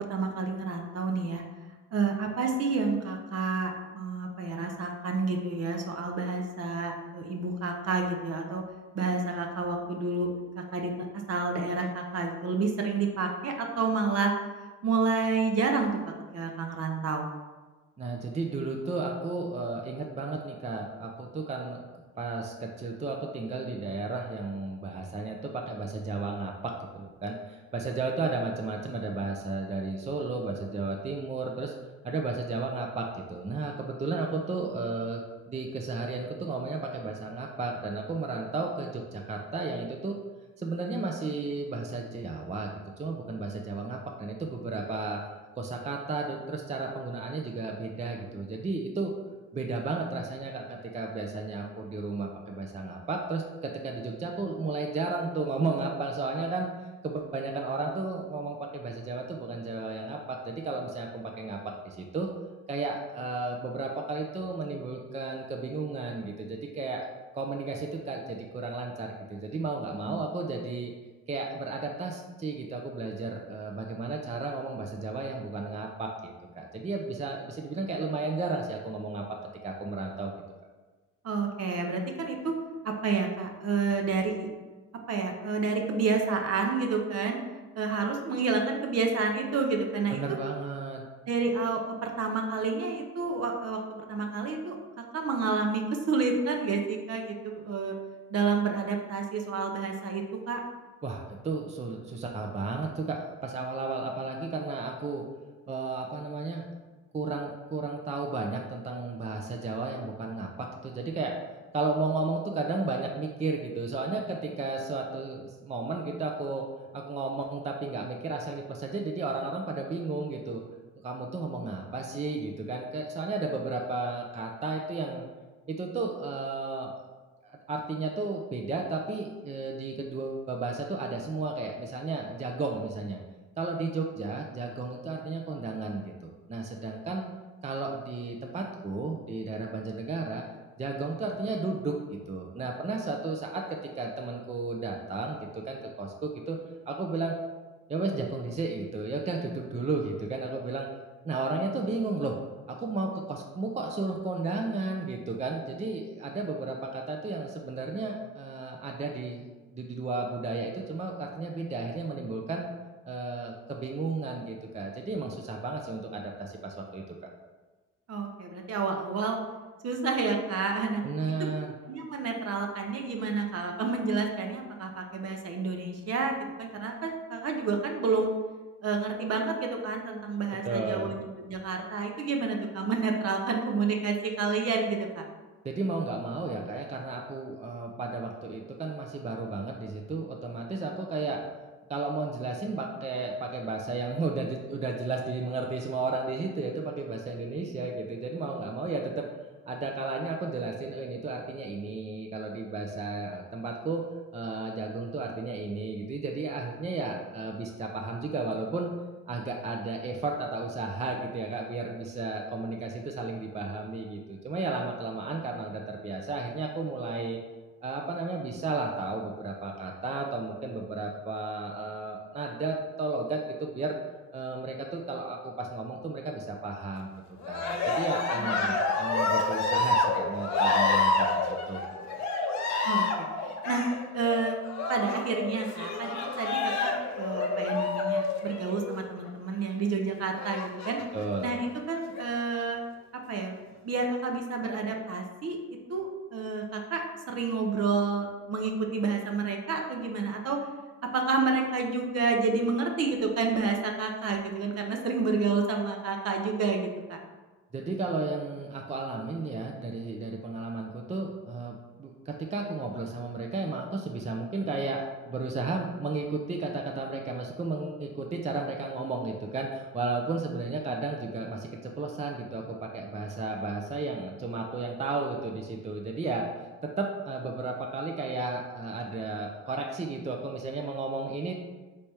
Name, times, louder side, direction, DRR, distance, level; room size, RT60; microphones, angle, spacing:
voice 1, 0.1-1.4 1.9-8.6 8.9-10.3 10.6-10.9 11.3-14.3 14.8-17.3 70.0-70.2 81.2-82.5 82.8-84.5 85.1-87.4 87.7-90.4 91.3-93.8 94.1-94.8 95.1-97.9 98.3-100.6 168.1-169.4 169.8-171.0 171.4-171.5 171.8-178.3 178.8-185.2 228.3-228.7 232.8-233.8 234.1-234.6 234.9-241.0 241.4-242.8 243.3-243.6 243.8-245.6 245.9-250.6 251.1-257.2, right 4 dB, 55° right, 3 dB, 0.7 m, -29 dB
voice 2, 18.0-21.8 22.2-31.7 32.0-35.2 35.5-40.2 40.6-42.7 43.0-45.2 45.6-49.1 49.5-56.7 57.0-62.3 62.7-67.0 67.3-70.9 71.3-79.2 79.6-80.3 90.1-91.0 101.0-105.2 105.7-106.7 107.1-111.3 111.7-116.6 116.9-120.6 121.0-125.3 125.7-126.9 127.4-133.2 133.6-137.3 137.6-140.4 140.8-146.6 146.9-147.4 147.9-150.9 151.2-152.3 152.7-159.4 159.7-162.7 163.0-167.2 171.0-171.7 180.6-181.1 185.6-191.4 191.9-199.3 199.7-204.0 204.3-208.9 209.3-217.4 217.8-224.0 224.3-227.1 227.5-231.8 232.2-232.3 241.1-241.5 257.7-276.4 276.8-281.5, right 3 dB, 25° right, 2 dB, 0.5 m, -33 dB
Cheering, 227.4-239.1 240.4-241.2 242.0-242.6, left 3 dB, 65° left, 0.7 m, -28 dB
3.4 x 3.2 x 4.2 m, 1.2 s
cardioid pair, 90°, 30 cm